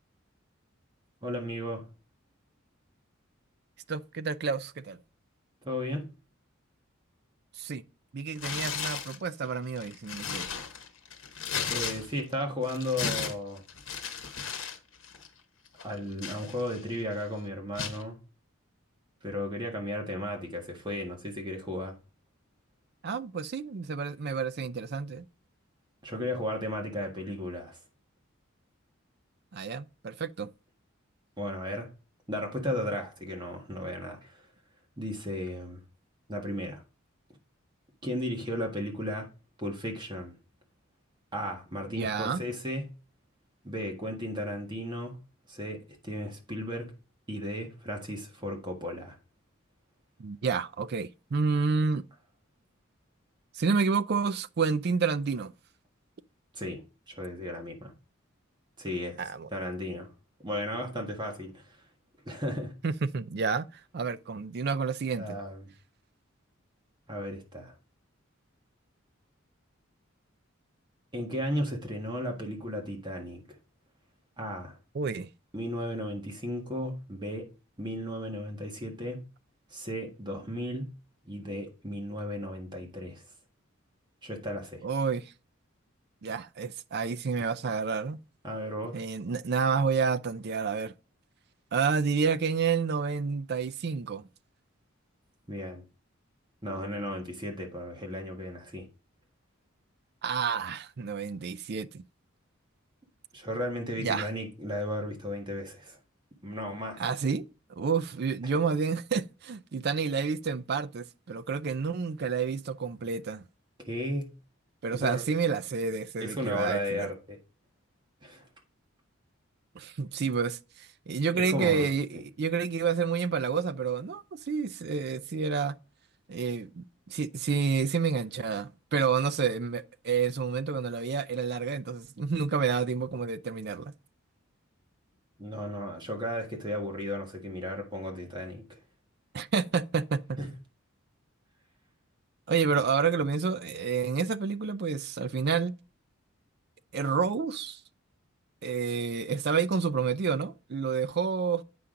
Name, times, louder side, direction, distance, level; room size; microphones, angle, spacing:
voice 1, 1.2-1.8 5.6-6.1 11.7-13.6 15.8-18.2 19.2-21.9 26.0-27.8 31.4-31.9 32.3-34.5 35.0-35.8 36.3-36.8 38.0-39.3 39.6-40.3 41.3-43.0 43.6-45.2 45.5-46.9 47.3-49.2 56.5-57.9 58.8-59.2 59.5-60.1 60.4-61.8 62.3-62.8 65.1-65.7 67.1-67.7 71.1-73.4 74.4-74.8 75.5-77.5 77.8-79.3 79.7-80.9 81.2-83.2 84.2-84.8 88.4-89.0 95.5-95.8 96.6-98.8 103.3-106.0 106.4-107.0 108.4-108.5 113.8-114.4 115.0-115.2 116.2-117.4 118.2-118.5 121.3-121.9 122.1-122.2 135.4-138.8 140.4-140.5, equal, 20° right, 1.5 m, -35 dB
voice 2, 3.9-5.0 7.6-7.8 8.1-10.5 23.0-25.2 29.5-30.5 41.9-42.4 50.2-52.0 53.5-55.5 59.2-59.5 62.8-63.7 63.9-65.3 74.9-75.3 84.8-85.3 86.2-88.2 88.9-90.9 91.7-94.3 100.2-102.0 104.0-104.3 107.0-107.5 107.8-113.4 114.8-117.1 119.8-125.8 126.3-133.9 139.3-140.4 142.5-145.7 146.9-147.8 148.6-151.6, right 5 dB, 50° right, 0.4 m, -29 dB
Tearing, 8.4-9.2 9.7-12.3 12.6-14.8 15.0-15.3 15.8-17.0 17.8-18.0, left 6 dB, 70° left, 1.2 m, -35 dB
8.6 x 5.7 x 3.7 m
head